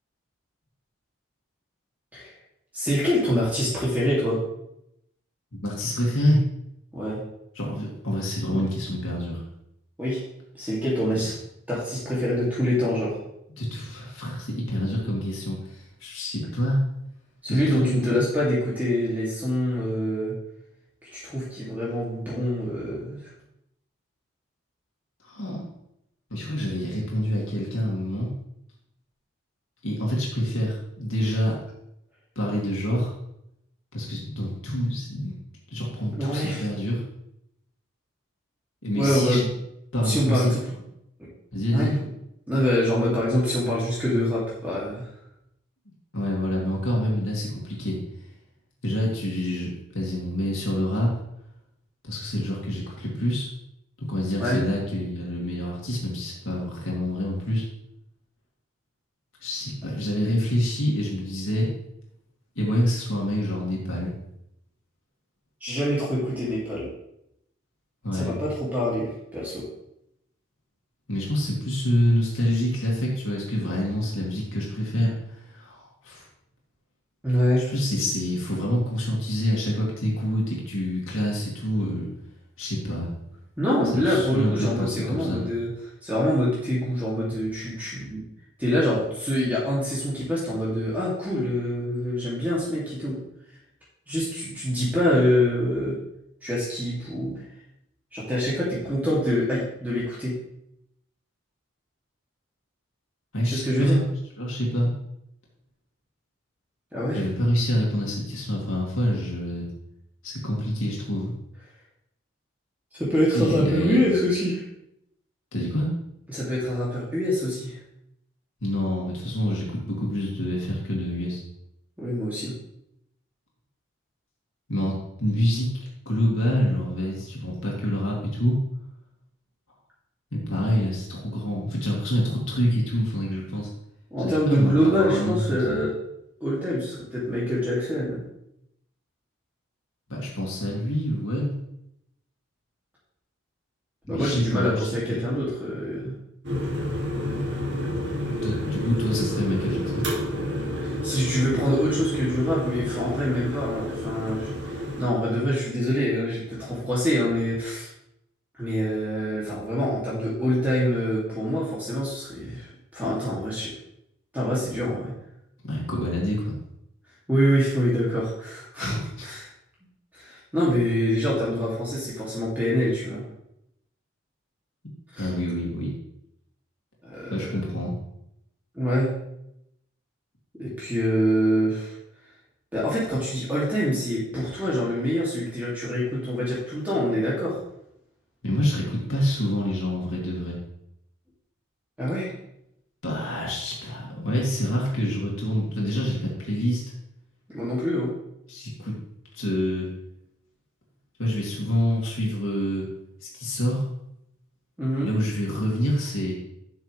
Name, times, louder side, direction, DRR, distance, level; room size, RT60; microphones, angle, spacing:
voice 1, 2.7-4.4 6.9-7.2 8.5-8.6 10.0-10.2 10.6-11.4 11.7-13.2 17.4-20.4 21.1-23.2 31.2-31.3 36.2-36.6 38.9-39.4 40.0-40.6 41.7-41.9 42.5-45.1 54.4-54.6 65.6-66.9 68.1-69.6 77.2-77.7 83.6-85.7 86.0-88.2 88.6-93.2 94.1-95.9 96.4-97.3 98.1-100.3 103.5-104.0 106.9-107.2 112.9-114.6 116.3-117.8 122.0-122.5 134.1-135.9 136.4-138.2 144.1-146.1 150.8-157.9 158.6-163.7 164.3-165.1 167.3-168.9 169.2-169.5 170.1-173.2 175.1-175.3 177.0-177.6 178.7-179.1 180.6-181.9 182.7-187.6 192.0-192.3 197.5-198.1 204.8-205.1, equal, 10° right, -7 dB, 2.4 m, -25 dB
voice 2, 5.6-6.4 7.6-9.4 11.1-11.3 13.6-16.8 17.5-18.2 25.2-25.6 26.3-28.3 29.8-31.6 32.4-33.1 33.9-35.3 35.7-37.0 38.8-39.4 39.9-40.5 41.5-42.0 46.1-48.0 48.8-51.1 52.0-53.5 54.0-57.7 59.4-61.7 62.6-64.1 68.0-68.3 71.1-76.3 77.6-82.1 82.6-83.1 83.9-85.4 103.3-104.0 104.4-104.9 107.1-109.7 110.2-111.3 113.3-114.0 115.5-115.9 118.6-121.4 124.7-128.6 130.3-133.7 134.2-135.8 140.1-141.6 144.1-145.2 148.3-150.1 165.6-166.5 168.8-169.2 175.2-175.9 177.3-178.0 188.4-190.6 193.0-196.8 198.5-199.0 199.3-199.9 201.2-202.9 203.2-203.9 205.0-206.3, equal, 75° left, -3 dB, 2.3 m, -27 dB
sound 1, 146.4-155.1, equal, 55° right, 2.3 m, -30 dB
11.5 x 6.9 x 3.3 m, 0.79 s
head